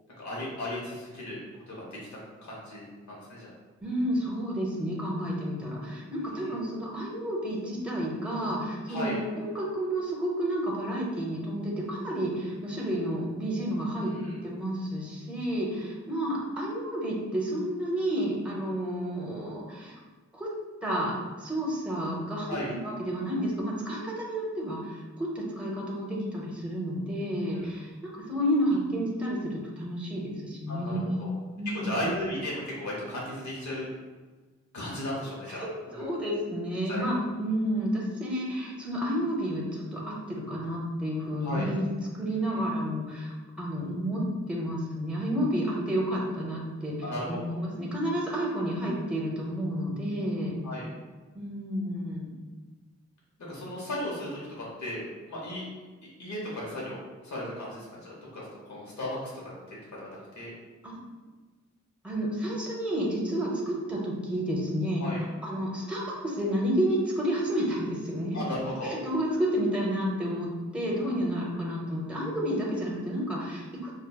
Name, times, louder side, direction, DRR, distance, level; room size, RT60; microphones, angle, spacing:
voice 1, 0.2-1.4 1.7-1.8 2.1-3.5 6.1-6.5 8.9-9.2 14.0-14.4 22.5-22.7 27.2-27.7 30.7-30.9 31.2-31.3 31.7-33.9 34.7-36.1 36.8-37.0 41.4-41.7 42.4-42.6 47.0-47.5 50.6-50.9 53.4-55.0 55.3-55.7 56.2-60.5 65.0-65.2 68.3-68.9, left 1 dB, 70° left, -5 dB, 0.9 m, -36 dB
voice 2, 3.8-14.1 14.4-20.0 20.3-20.5 20.8-21.1 21.4-31.3 31.6-31.9 35.5-47.0 47.3-50.6 51.3-52.3 60.8-61.0 62.0-65.0 65.4-68.4 68.8-73.9, equal, 5° right, -4 dB, 0.7 m, -30 dB
5.2 x 2.1 x 2.2 m, 1.3 s
wide cardioid pair, 90°, 29 cm